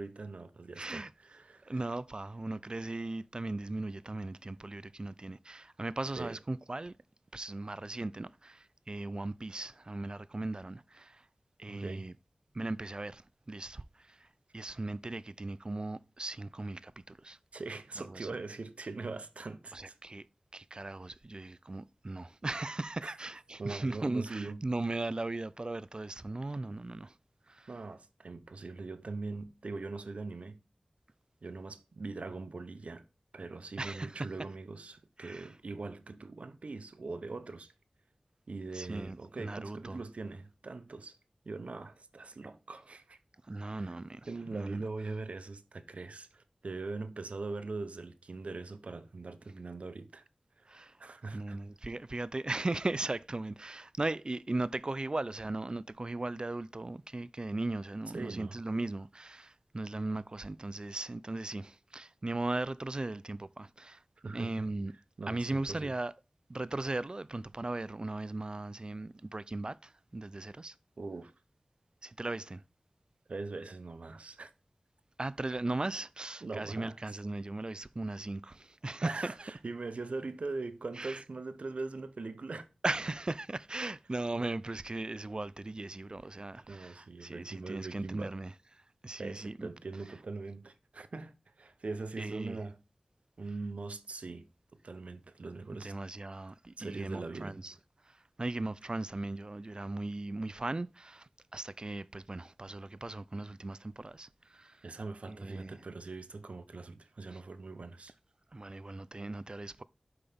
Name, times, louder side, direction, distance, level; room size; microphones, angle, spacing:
voice 1, 0.0-1.8 6.2-6.4 11.7-12.0 17.5-19.9 23.0-23.2 23.6-24.6 27.7-30.6 31.4-33.1 33.3-37.7 38.5-41.2 41.4-43.2 44.3-50.2 50.6-50.7 51.0-51.6 58.1-58.6 64.2-64.7 65.2-65.9 71.0-71.3 73.3-74.5 76.4-77.0 79.0-82.7 86.7-88.3 89.2-92.8 93.4-94.5 94.8-95.9 96.8-97.6 104.8-108.1, right 3 dB, 80° right, 0.7 m, -41 dB
voice 2, 0.8-1.1 1.7-6.9 7.3-11.2 11.6-12.1 12.5-14.3 14.5-17.4 18.0-18.3 19.7-20.2 20.5-27.1 27.5-27.7 33.8-34.1 35.2-35.5 38.7-40.0 43.5-44.8 50.7-50.9 51.3-64.0 64.3-64.9 65.3-66.1 66.5-70.7 72.0-72.6 75.2-79.3 81.0-81.2 82.8-88.5 89.0-89.7 92.2-92.6 95.8-97.7 98.1-104.8 105.3-105.8 107.3-107.4 108.5-109.8, right 2 dB, 45° right, 0.4 m, -38 dB
7.8 x 5.7 x 3.5 m
wide cardioid pair, 40°, 2 cm